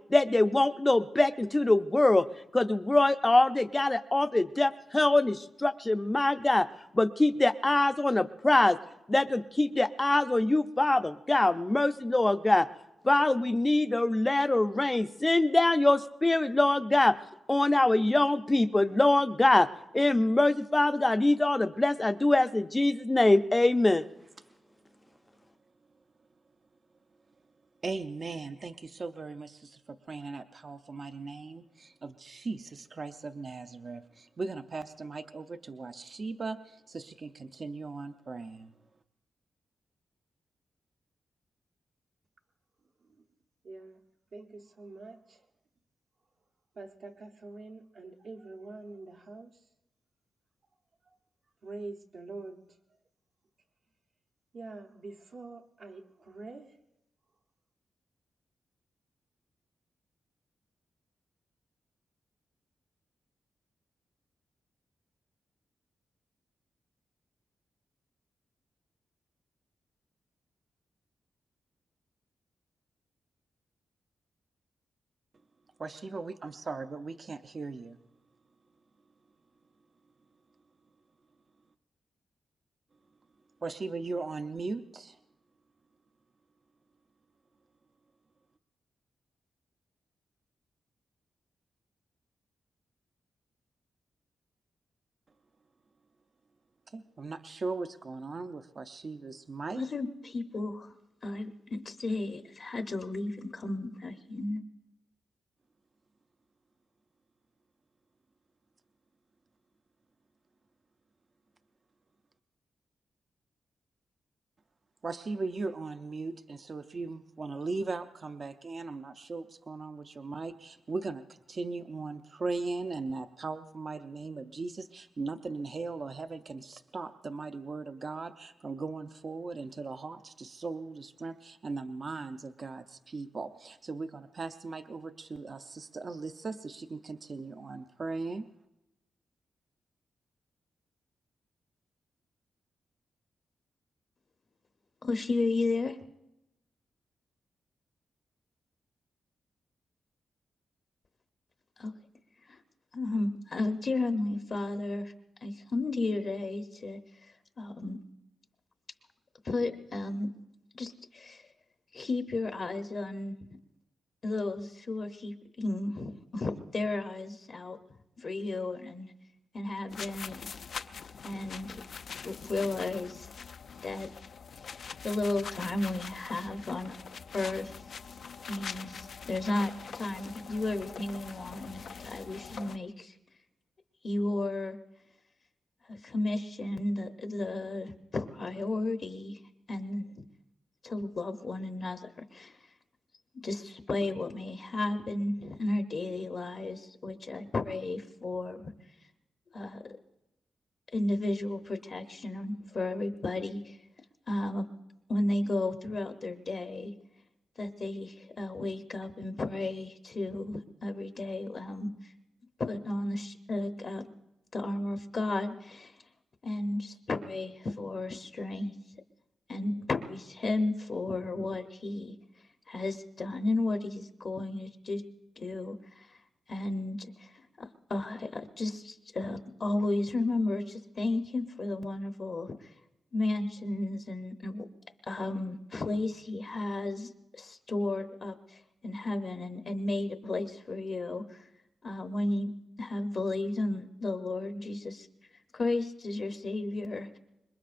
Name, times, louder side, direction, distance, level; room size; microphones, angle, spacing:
voice 1, 0.1-2.2 2.5-6.7 6.9-8.8 9.1-12.7 13.0-17.1 17.5-19.7 19.9-24.0, left 2 dB, 20° left, 0.5 m, -24 dB
voice 2, 27.8-38.7 75.8-78.0 83.6-85.2 96.9-99.8 115.0-138.5, right 3 dB, 45° right, 0.6 m, -38 dB
voice 3, 43.6-44.0 44.3-45.4 46.8-49.5 51.6-52.7 54.5-56.8, right 3 dB, 65° right, 1.0 m, -45 dB
voice 4, 99.7-100.9 101.2-104.6 145.0-146.0 151.8-151.9 152.5-152.6 152.9-155.1 155.4-157.0 157.6-158.0 159.4-160.3 160.7-161.4 161.9-163.4 164.2-167.8 168.2-169.1 169.5-170.4 171.2-171.8 172.2-173.3 173.8-174.1 174.6-177.0 177.3-177.7 178.5-183.1 184.0-184.7 185.9-189.4 189.7-190.2 190.8-192.6 193.3-198.7 199.5-199.8 200.9-203.8 204.3-204.6 205.1-206.9 207.6-212.1 212.6-214.0 214.5-215.9 216.4-218.7 219.5-222.1 222.7-225.0 225.4-226.1 226.5-232.6 233.1-234.6 235.1-241.4 241.8-242.5 242.8-245.1 245.5-247.2, left 2 dB, 50° left, 0.9 m, -33 dB
sound 1, 169.9-182.8, left 6 dB, 70° left, 0.5 m, -44 dB
26.0 x 21.5 x 2.5 m
wide cardioid pair, 105°, 0 cm